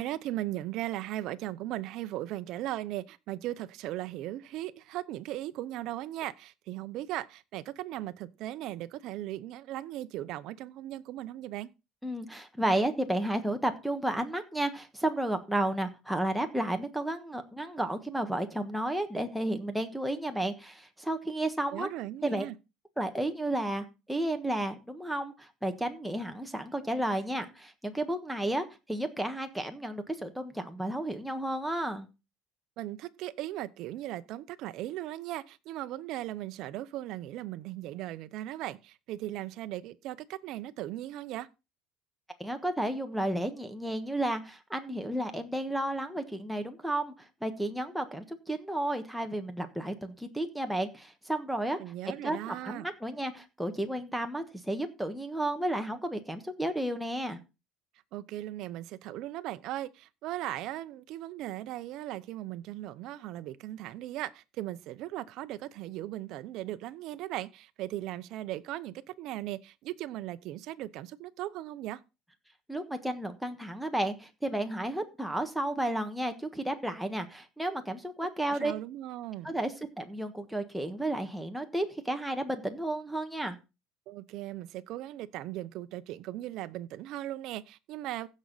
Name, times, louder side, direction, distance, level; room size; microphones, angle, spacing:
voice 1, 0.0-11.7 21.7-22.6 32.8-41.5 51.8-52.9 58.1-72.0 78.5-79.5 84.1-88.3, right 14 dB, 55° right, 0.8 m, -38 dB
voice 2, 12.0-21.9 22.2-22.5 23.0-32.1 42.4-51.8 52.1-57.4 72.7-78.7 79.4-83.6, right 1 dB, ahead, 1.4 m, -32 dB
15.5 x 6.4 x 4.1 m
cardioid pair, 150°, 0 cm